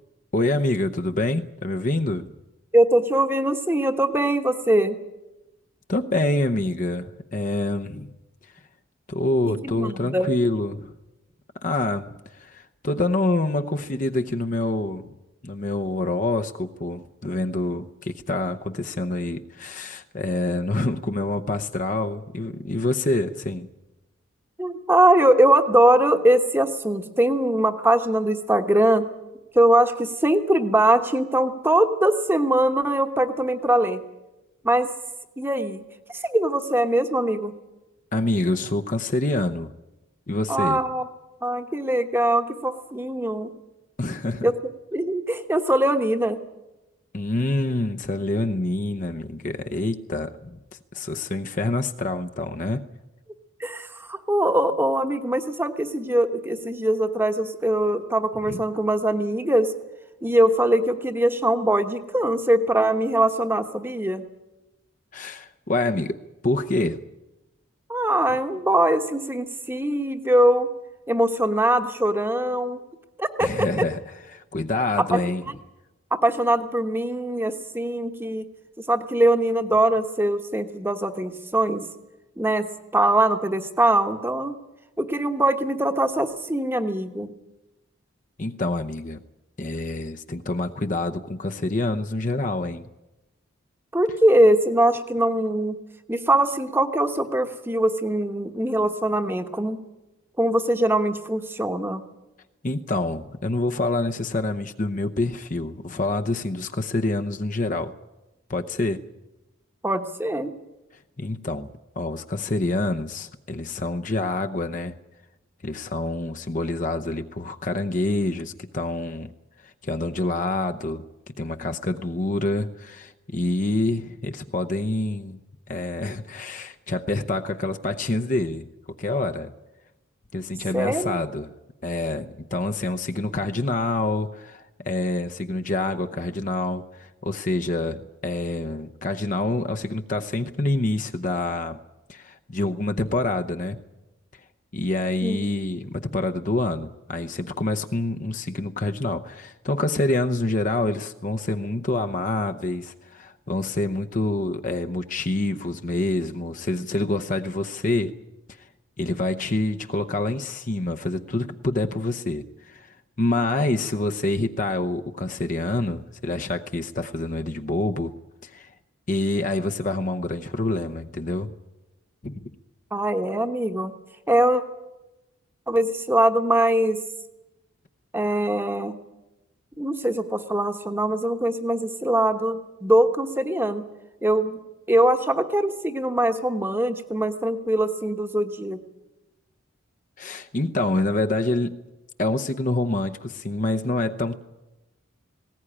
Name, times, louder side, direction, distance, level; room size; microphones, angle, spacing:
voice 1, 0.3-2.3 5.9-8.1 9.1-10.9 11.6-15.1 15.4-23.7 38.1-39.7 40.3-40.8 44.0-44.5 47.1-50.6 50.9-52.8 58.5-58.6 65.1-66.2 66.4-67.0 73.4-74.0 74.3-75.4 88.4-89.2 89.6-92.9 102.6-108.0 108.5-109.0 111.2-111.7 112.0-115.0 115.6-119.3 119.8-121.0 121.4-125.4 125.7-128.7 129.0-129.5 130.3-131.5 131.8-141.8 142.1-143.8 144.7-158.1 159.0-162.9 163.2-168.1 168.4-168.7 169.1-171.5 172.2-172.3 190.2-191.8 192.2-194.4, left 2 dB, 40° left, 0.7 m, -26 dB
voice 2, 2.7-4.9 9.5-10.3 24.6-29.1 29.5-34.0 34.6-34.9 35.4-35.8 36.1-37.5 40.5-41.0 41.4-43.5 44.4-44.5 44.9-46.4 53.6-59.7 60.2-64.2 67.9-70.7 71.1-72.8 73.2-73.9 75.1-75.2 76.2-78.4 78.8-81.8 82.4-82.7 82.9-84.5 85.0-87.3 93.9-95.8 96.1-99.8 100.4-102.0 109.8-110.5 130.7-131.2 145.2-145.4 172.9-173.9 174.3-174.6 175.7-177.0 178.1-178.9 179.8-183.8 184.2-184.6 184.9-188.8, right 1 dB, 10° right, 1.1 m, -22 dB
19.5 x 18.0 x 9.9 m
head